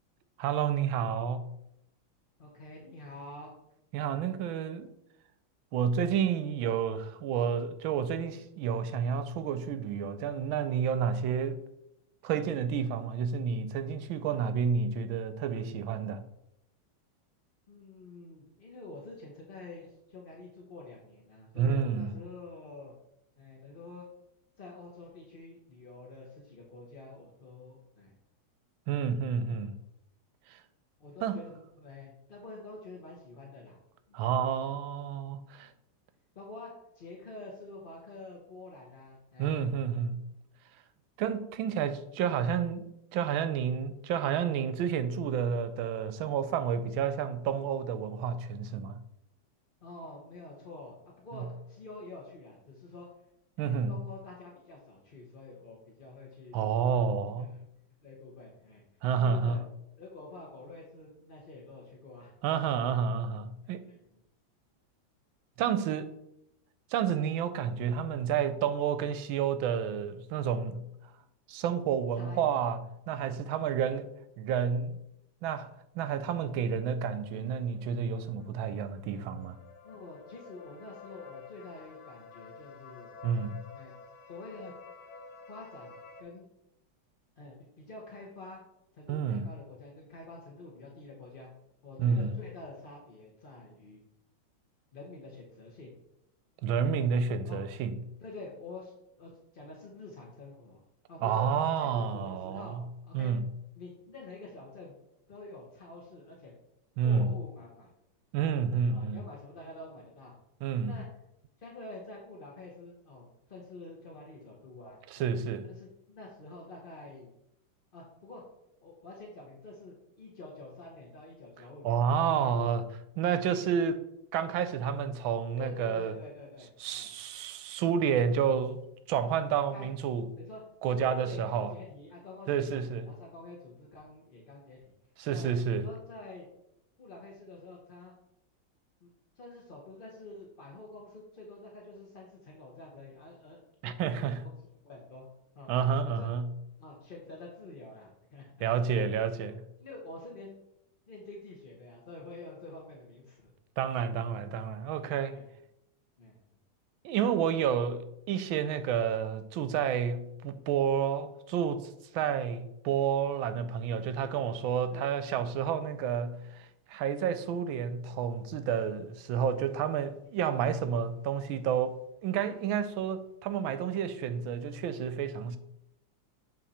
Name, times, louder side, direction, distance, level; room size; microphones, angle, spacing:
voice 1, 0.4-1.5 3.9-4.9 5.7-11.6 12.2-16.2 21.6-22.1 28.9-29.8 30.5-30.6 31.2-31.4 34.1-35.7 39.4-40.2 41.2-49.0 53.6-53.9 56.5-57.5 59.0-59.6 62.4-63.8 65.6-66.1 66.9-70.9 71.5-72.8 73.1-74.1 74.4-75.0 75.4-75.7 75.9-79.6 83.2-83.6 89.1-89.5 92.0-92.3 96.6-98.0 101.2-102.8 103.1-103.5 107.0-107.3 108.3-109.2 110.6-110.9 115.1-115.7 121.8-124.0 124.3-126.1 126.8-128.8 129.1-130.3 130.8-131.7 132.5-133.1 135.2-135.9 143.8-144.4 145.7-146.5 148.6-149.5 153.8-155.4 157.0-172.0 172.2-175.6, right 7 dB, 80° right, 1.4 m, -30 dB
voice 2, 2.4-3.5 17.7-22.9 23.4-24.1 24.6-28.1 31.0-33.8 34.1-34.2 35.5-35.7 36.3-39.6 49.8-53.1 53.6-56.6 57.4-57.5 58.0-58.8 59.1-59.6 60.0-62.3 63.8-64.2 72.2-72.6 73.6-73.7 79.8-83.1 83.7-83.9 84.3-84.7 85.5-86.5 87.4-88.6 88.9-91.5 91.8-94.0 94.9-95.9 97.5-97.6 98.2-98.9 99.2-100.8 101.1-101.5 101.8-102.8 103.0-103.3 103.7-104.9 105.3-106.5 107.0-107.9 108.4-108.6 108.9-110.3 110.8-111.1 111.6-115.3 115.6-117.3 117.9-118.4 118.8-122.6 125.6-127.1 129.7-129.9 130.4-130.6 130.9-134.9 135.3-136.5 137.0-138.1 139.0-139.1 139.4-144.2 144.8-145.3 145.5-145.7 146.0-146.3 146.8-148.5 148.9-149.1 149.8-150.6 151.1-153.5 155.3-155.5 156.2-156.4 164.9-165.1, left 2 dB, 40° left, 0.7 m, -47 dB
sound 1, 76.9-86.2, left 5 dB, 70° left, 1.5 m, -51 dB
8.3 x 3.7 x 4.2 m
omnidirectional pair, 2.2 m